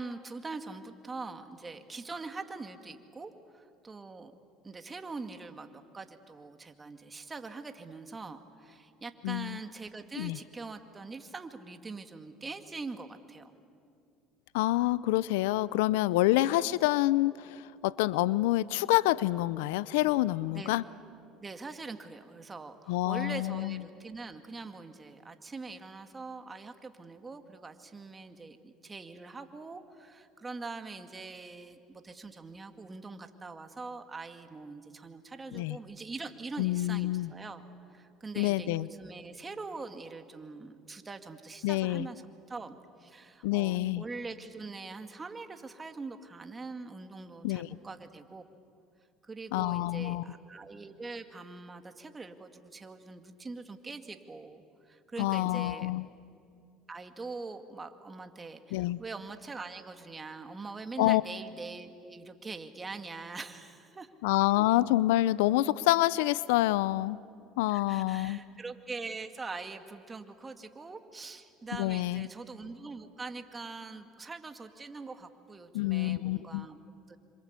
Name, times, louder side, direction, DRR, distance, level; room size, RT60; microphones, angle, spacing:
voice 1, 0.0-4.3 4.6-13.5 16.3-16.6 20.5-20.7 21.4-37.6 37.9-42.2 42.5-48.4 49.2-55.9 56.9-64.1 67.7-76.8 77.1-77.2, right 3 dB, 25° right, 7 dB, 2.3 m, -43 dB
voice 2, 9.2-9.6 10.2-10.4 14.5-20.8 22.9-23.8 35.5-35.8 36.6-37.3 38.4-38.9 41.6-42.1 43.4-44.0 47.4-47.7 49.5-50.2 55.2-56.1 58.7-59.0 61.0-61.2 64.2-67.2 67.6-68.4 71.8-72.3 75.7-76.7, left 17 dB, 85° left, 19 dB, 0.6 m, -27 dB
27.5 x 26.0 x 8.3 m, 2.5 s
supercardioid pair, 85°, 0 cm